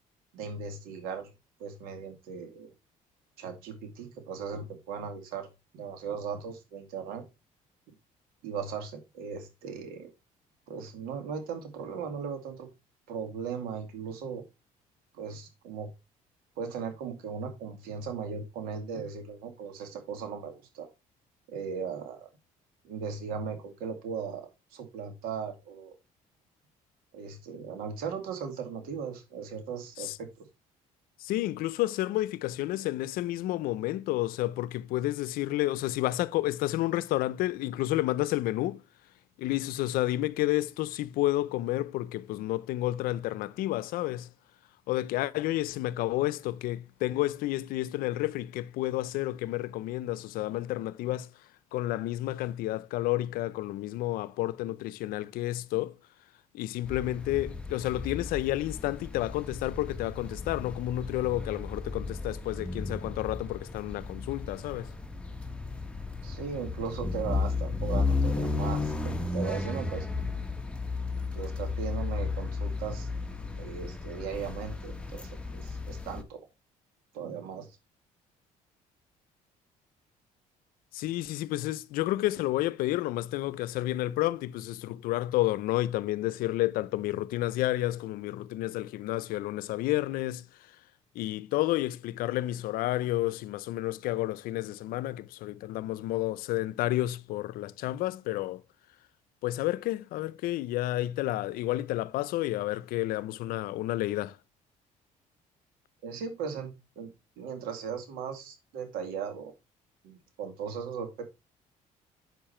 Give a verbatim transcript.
de investigar, pues mediante ChatGPT, que pues es el que puede analizar demasiados datos de internet y basarse, este, pues no, no hay tanto problema, no le veo tanto problema, incluso pues como puedes tener como que una confianza mayor con él de decirle, no, pues esta cosa no me gusta, eh, uh, investigame con qué lo pueda suplantar o este, analizar otras alternativas a ciertos aspectos. Sí, incluso hacer modificaciones en ese mismo momento, o sea, porque puedes decirle, o sea, si vas a, co- estás en un restaurante, incluso le mandas el menú y le dices, o sea, dime qué de esto sí puedo comer porque pues no tengo otra alternativa, ¿sabes? O de que, ay, oye, se me acabó esto, que tengo esto y esto y esto en el refri, ¿qué puedo hacer o qué me recomiendas? O sea, dame alternativas con la misma cantidad calórica, con lo mismo aporte nutricional que esto. Y simplemente, o sea, lo tienes ahí al instante y te va a contestar porque te va a contestar, no como un nutriólogo que a lo mejor te contesta después de quién sabe cuánto rato porque está en una consulta, ¿sabes? Sí, incluso te va a estar cobrando más, te va a decir, no, pues, tú estás pidiéndome consultas este, diariamente, entonces pues, es tanto, todavía más. Sí, sí, sí, pues es, yo creo que se lo voy a pedir, nomás tengo que hacer bien el prompt y pues estructurar todo, ¿no? Y también decirle tanto mis rutinas diarias como mis rutinas del gimnasio de lunes a viernes y todo y explicarle mis horarios y más o menos qué hago los fines de semana, que pues ahorita andamos modo sedentarios por las chambas, pero pues a ver qué, a ver qué, y ya ahí te la, igual y te la paso y a ver qué le damos una, una leída. Eh, sí, pues en- en- mientras seas más detallado con todos esos aspectos,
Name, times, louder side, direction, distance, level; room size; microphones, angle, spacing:
voice 1, 0.3-1.3 1.6-2.7 3.4-7.2 8.4-10.1 10.7-12.7 13.1-14.4 15.1-15.9 16.6-20.9 21.5-22.3 22.8-26.0 27.1-30.5 66.2-68.9 69.3-70.1 71.3-73.1 73.6-76.4 77.1-77.8 106.0-109.5 110.0-111.2, right 6 dB, 85° right, 2.5 m, -38 dB
voice 2, 31.2-38.8 39.4-44.3 44.9-56.0 56.5-64.9 80.9-90.8 91.1-98.6 99.4-104.4, left 16 dB, 80° left, 0.6 m, -30 dB
sound 1, 56.8-76.2, left 3 dB, 5° left, 1.5 m, -34 dB
8.0 x 6.9 x 4.3 m
cardioid pair, 90°, 15 cm